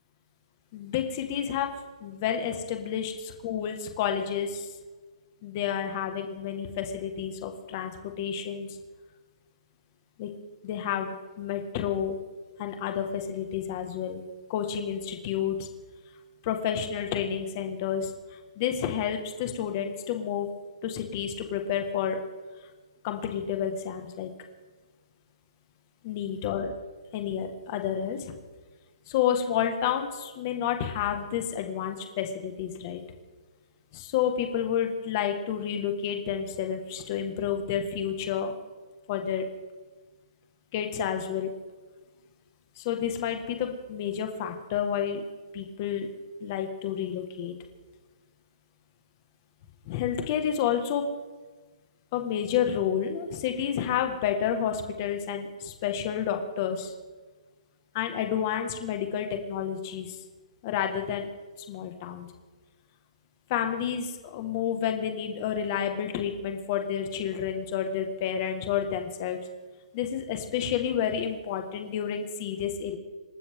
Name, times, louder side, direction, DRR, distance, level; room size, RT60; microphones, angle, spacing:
voice 1, 0.7-1.7 2.0-4.7 5.4-8.7 10.2-10.3 10.6-12.2 12.6-14.2 14.5-15.7 16.4-18.1 18.6-20.5 20.8-22.2 23.0-24.3 26.0-26.7 27.1-28.3 29.1-33.0 33.9-38.5 39.1-39.4 40.7-41.5 42.8-45.2 45.5-46.1 46.4-47.5 49.9-51.0 52.1-56.9 57.9-60.2 60.6-61.3 61.7-62.3 63.5-69.4 69.9-73.0, left 8 dB, 25° left, 5 dB, 1.7 m, -30 dB
27.5 x 12.5 x 3.8 m, 1.3 s
hypercardioid pair, 175°, 4 cm